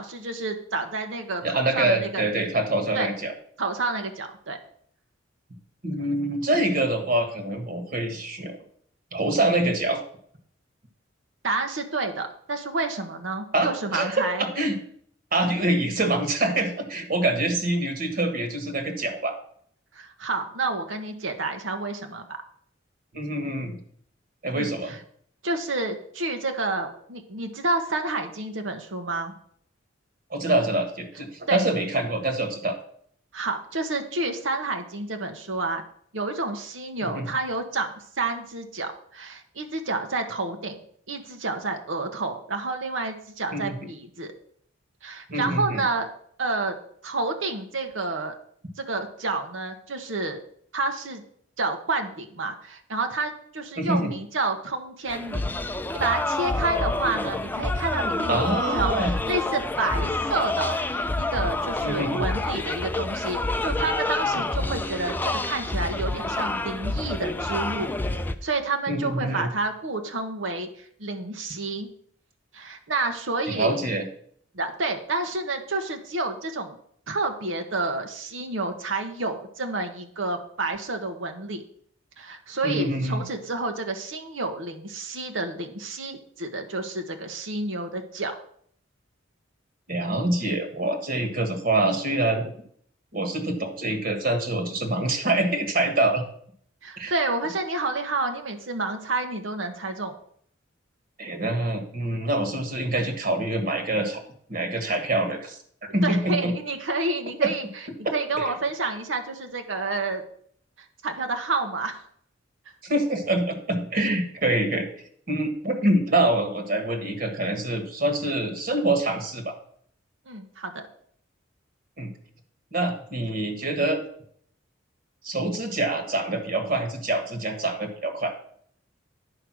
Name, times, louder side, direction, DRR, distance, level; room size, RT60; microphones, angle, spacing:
voice 1, 0.0-2.2 2.9-3.1 3.6-4.6 11.4-14.4 19.9-22.4 24.6-25.0 25.4-29.3 31.5-31.6 33.3-35.8 36.1-40.8 41.1-44.3 45.0-46.1 46.4-46.8 47.0-48.3 48.8-50.4 50.7-51.2 51.6-55.6 55.9-67.9 68.4-71.9 72.5-73.8 74.5-76.8 77.1-81.6 82.2-88.3 96.8-100.1 106.0-107.9 108.1-110.2 110.8-112.0 112.7-112.8 120.3-120.8, right 3 dB, 80° right, 5 dB, 1.2 m, -29 dB
voice 2, 1.4-3.3 5.8-8.6 9.1-10.0 13.5-14.8 15.3-19.3 23.1-23.8 24.4-24.9 30.3-32.7 37.0-37.3 43.5-43.8 45.3-45.8 53.8-54.1 58.3-59.1 61.8-62.2 68.9-69.5 73.5-74.0 82.6-83.2 89.9-92.4 93.1-96.2 97.0-97.1 101.2-104.2 104.5-105.6 105.9-106.5 107.4-107.5 108.0-108.4 112.8-114.9 115.3-119.5 122.0-122.1 122.7-124.0 125.2-128.3, right 1 dB, 50° right, 6 dB, 1.5 m, -25 dB
sound 1, 55.1-68.3, left 2 dB, 10° left, 0.4 m, -28 dB
10.0 x 5.0 x 6.2 m, 0.62 s
head